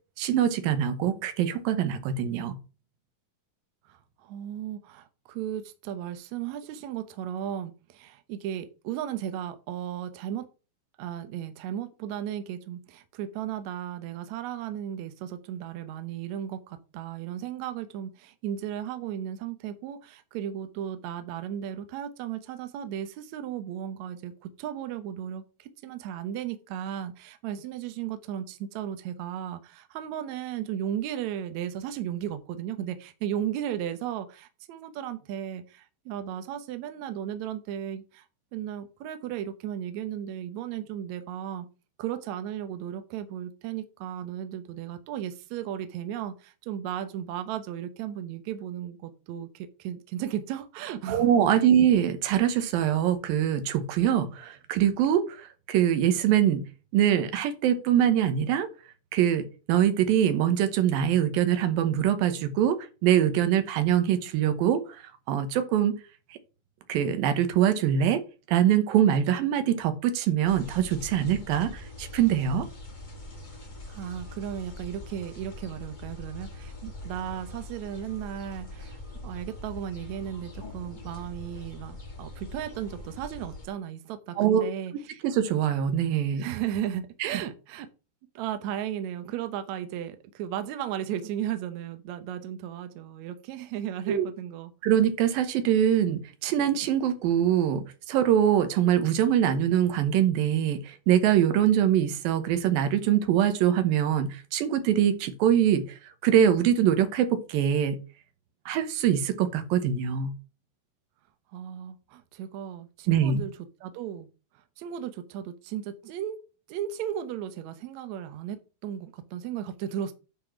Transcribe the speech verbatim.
시너지가 나고 크게 효과가 나거든요. 어 그 진짜 말씀해 주신 것처럼 이게 우선은 제가 어 잘못 아 네 잘못보다는 이게 좀 '불편하다. 내가 살아가는 데 있어서 좀 나를 많이 잃은 것 같다.' 이런 생각을 좀 인지를 하고 있는 상태고, 그리고 또 나 나름대로 타협점을 찾아서 내 스스로 무언가 이제 고쳐 보려고 노력했지만 잘 안 되니까, 말씀해 주신 것처럼 진짜로 제가 한 번은 좀 용기를 내서, 사실 용기가 없거든요. 근데 그냥 용기를 내서 친구들한테 "야 나 사실 맨날 너네들한테 맨날 '그래, 그래.' 이렇게만 얘기했는데 이번엔 좀 내가 그렇지 않으려고 노력해 볼 테니까 너네들도 내가 또 예스걸이 되면 좀 나 좀 막아 줘." 이렇게 한번 얘기해 보는 것도 괜 괜 괜찮겠죠? 어 아니 잘하셨어요. 그 좋고요. 그리고 그 예스맨을 할 때뿐만이 아니라 그 너희들이 먼저 좀 나의 의견을 한번 물어봐 주고 내 의견을 반영해 주려고 어 쪼끔 해 그 "나를 도와줄래?" 라는 고 말도 한마디 덧붙이면 더 좋지 않을까 싶은데요. 아 그러면 약간 이렇게 이렇게 말해 볼까요 그러면? "나 사실은 맨날 어 알겠다고만 얘기했는데 쪼끔 마음이 막 어 불편했던 적도 사실은 없잖아 있었다. 어 근데" 솔직해서 좋아요. 네. 아 다행이네요. 그러다가 이제 그 마지막 말이 제일 중요하잖아요. "나 나 좀 도와줘." 이렇게 말해 보는 거. 그러니까 사실은 친한 친구고 서로 정말 우정을 나누는 관계인데 "내가 요런 점이 있어. 그래서 나를 좀 도와줘." 하면 친구들이 기꺼이 "그래 우리도 노력해 볼게." 할 수 있을 것 같거든요. 아 제가 네. 친구들조차도 친구들조차도 진짜 찐 찐 친구들로 제가 생각을 안 했던 것 같다는 생각이 갑자기 들었어요.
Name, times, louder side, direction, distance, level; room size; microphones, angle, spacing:
voice 1, 0.2-2.6 51.1-56.6 56.9-58.7 59.1-64.8 65.3-65.9 66.9-68.2 68.5-72.7 84.4-84.7 85.2-86.5 87.2-87.4 94.1-94.3 94.8-105.8 106.2-108.0 108.7-110.3 113.1-113.4, right 10 dB, 85° right, 2.8 m, -23 dB
voice 2, 3.9-10.5 11.0-38.2 38.5-41.7 42.0-51.7 73.9-85.2 86.4-87.9 88.4-94.7 111.5-113.5 113.8-114.3 114.8-116.4 116.7-120.1, right 10 dB, 70° right, 1.9 m, -35 dB
sound 1, 70.5-83.7, left 2 dB, 55° left, 0.5 m, -43 dB
9.5 x 4.2 x 5.9 m
omnidirectional pair, 4.0 m